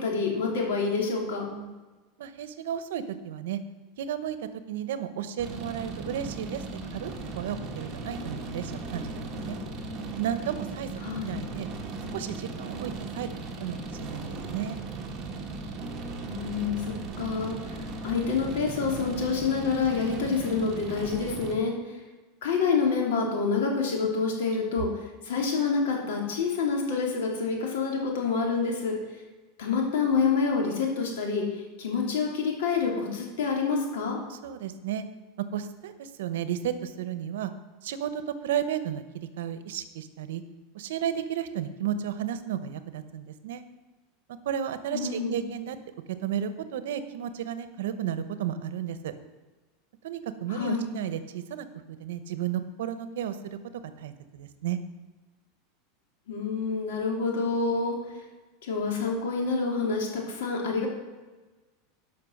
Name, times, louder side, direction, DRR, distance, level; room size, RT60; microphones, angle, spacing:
voice 1, 0.0-1.5 11.0-11.4 16.3-21.9 22.4-24.9 25.2-29.0 29.6-34.2 44.9-45.4 50.5-50.9 56.3-58.0 58.6-60.9, left 5 dB, 85° left, -1 dB, 3.0 m, -27 dB
voice 2, 2.2-3.6 4.0-4.4 4.7-7.1 7.4-9.6 10.1-10.9 11.2-11.7 12.1-14.8 34.3-35.0 35.5-37.5 37.8-40.4 40.7-43.6 44.4-45.8 46.1-49.1 50.0-53.6 54.0-54.8, right 9 dB, 85° right, 11 dB, 0.9 m, -33 dB
sound 1, 5.4-21.5, right 3 dB, 30° right, 1.7 m, -37 dB
10.5 x 5.9 x 6.5 m, 1.2 s
supercardioid pair, 140°, 0 cm